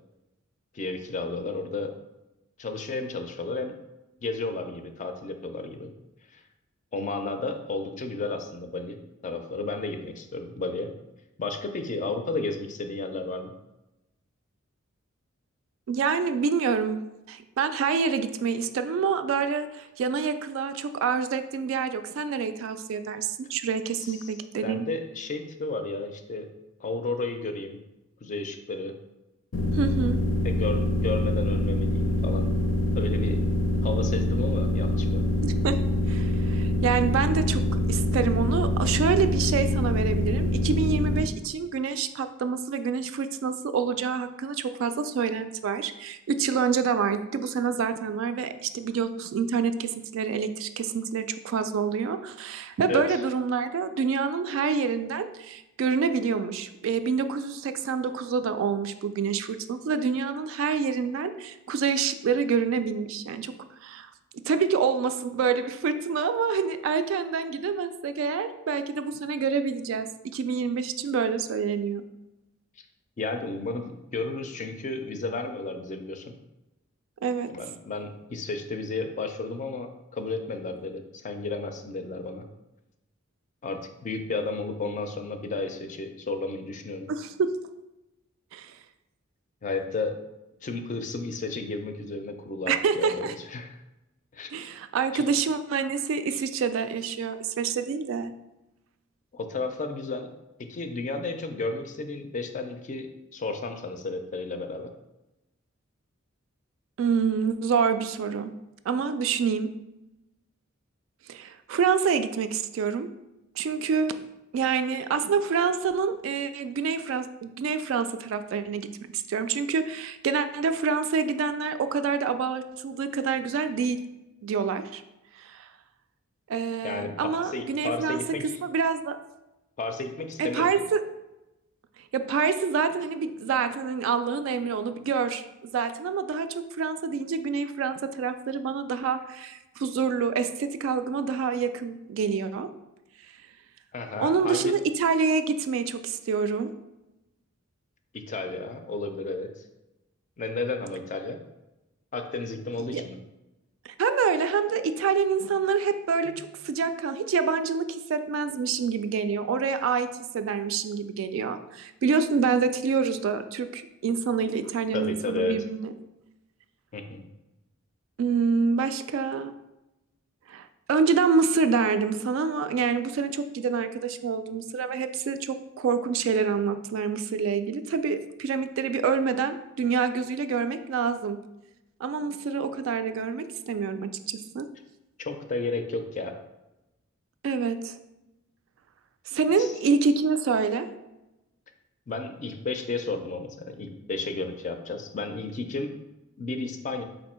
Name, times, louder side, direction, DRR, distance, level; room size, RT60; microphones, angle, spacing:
voice 1, 0.7-2.0 2.6-3.7 4.2-5.9 6.3-6.4 6.9-9.0 9.2-10.9 11.4-13.5 24.0-24.3 24.6-26.5 26.8-27.8 28.2-28.9 30.4-32.5 32.9-33.4 33.8-35.2 52.9-53.0 73.2-76.4 77.5-82.4 83.6-87.1 89.6-90.2 90.6-93.8 94.3-94.7 95.1-95.2 99.3-100.3 100.6-104.9 126.8-128.5 129.8-130.7 143.9-144.7 148.1-149.5 150.4-151.4 152.1-153.2 164.9-165.6 166.9-167.2 185.2-186.4 189.6-189.7 192.1-196.0 196.4-197.0, left 3 dB, 35° left, 7 dB, 0.4 m, -32 dB
voice 2, 15.9-17.0 17.3-24.9 29.7-30.2 35.4-35.8 36.1-37.6 37.9-63.5 63.8-64.1 64.5-70.1 70.3-72.0 77.2-77.5 87.1-87.5 88.5-88.7 92.7-93.3 94.5-98.3 107.0-108.5 108.9-109.7 111.3-113.1 113.6-114.1 114.5-118.9 119.1-124.0 124.4-125.0 125.4-125.7 126.5-128.2 128.6-129.2 130.4-131.0 132.1-142.7 144.2-146.7 152.9-153.0 154.0-160.1 160.3-165.9 168.2-169.5 170.5-181.4 182.0-184.7 187.4-188.0 189.3-190.9, right 6 dB, 65° right, 10 dB, 0.3 m, -27 dB
sound 1, 29.5-41.2, left 1 dB, 90° left, 0.6 m, -25 dB
4.2 x 2.6 x 4.2 m, 0.95 s
head